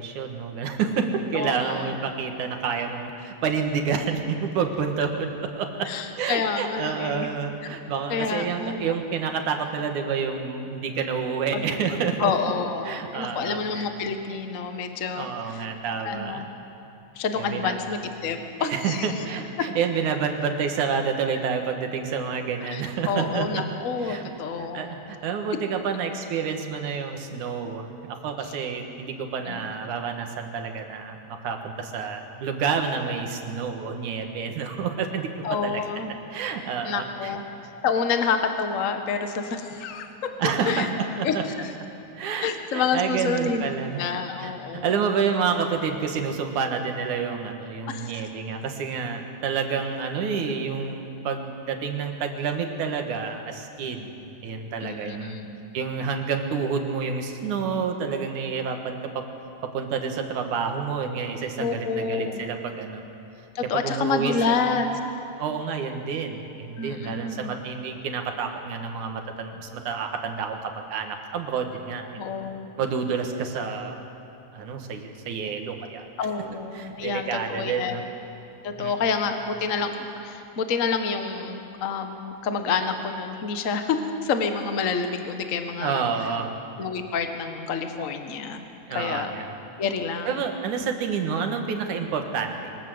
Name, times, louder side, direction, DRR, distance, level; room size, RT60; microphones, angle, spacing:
voice 1, 0.0-12.3 12.8-13.9 15.1-16.4 17.4-17.8 18.6-23.6 24.0-24.3 24.6-35.8 36.3-37.3 40.4-41.4 42.1-44.0 44.4-54.1 54.4-55.4 55.7-59.3 59.6-63.0 63.7-64.6 65.4-72.1 72.8-74.0 74.5-76.1 76.7-78.0 78.8-78.9 85.8-86.5 88.9-89.5 90.3-92.7, right 6 dB, 65° right, 4 dB, 3.0 m, -29 dB
voice 2, 1.3-1.9 5.8-7.3 8.1-8.9 11.5-11.6 12.2-15.6 16.0-16.5 17.1-19.1 22.6-24.9 28.4-28.5 29.4-29.6 35.4-36.1 36.8-37.4 37.8-40.3 40.6-40.9 41.2-41.7 42.4-45.0 47.9-48.2 54.8-55.6 61.6-62.4 63.5-64.9 66.8-67.5 72.2-72.7 76.2-78.0 78.6-86.0 86.8-88.6 88.9-89.3 89.8-90.4, left 5 dB, 60° left, 6 dB, 0.8 m, -28 dB
23.0 x 20.0 x 8.0 m, 2.8 s
omnidirectional pair, 3.9 m